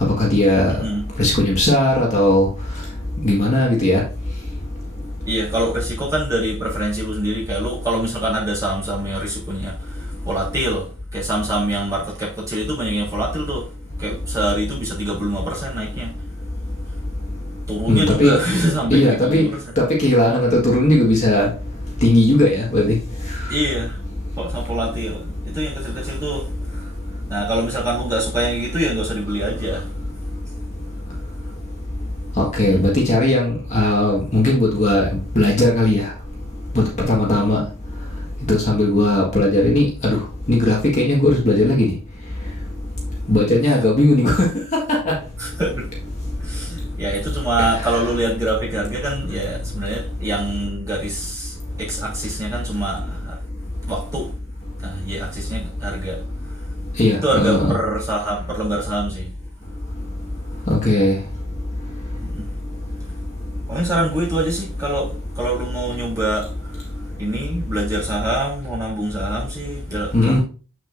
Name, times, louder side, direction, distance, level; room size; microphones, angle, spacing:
voice 1, 0.0-0.7 1.2-2.5 3.2-4.0 17.9-18.3 18.9-19.4 19.8-21.5 22.0-23.0 32.4-35.1 35.4-36.1 36.7-37.6 38.5-40.2 40.5-41.9 43.3-44.5 44.7-45.1 57.0-57.7 60.7-61.2 70.1-70.4, left 1 dB, 35° left, 1.6 m, -17 dB
voice 2, 0.7-1.0 5.2-10.9 11.1-13.7 14.0-16.1 17.7-19.6 23.5-24.0 24.4-26.4 27.3-29.8 32.6-32.8 37.3-37.7 45.4-45.9 46.4-53.4 53.9-54.3 54.8-56.2 57.2-59.2 62.1-62.4 63.7-66.5 67.2-70.4, right 1 dB, 15° right, 3.0 m, -25 dB
7.3 x 6.3 x 2.6 m
head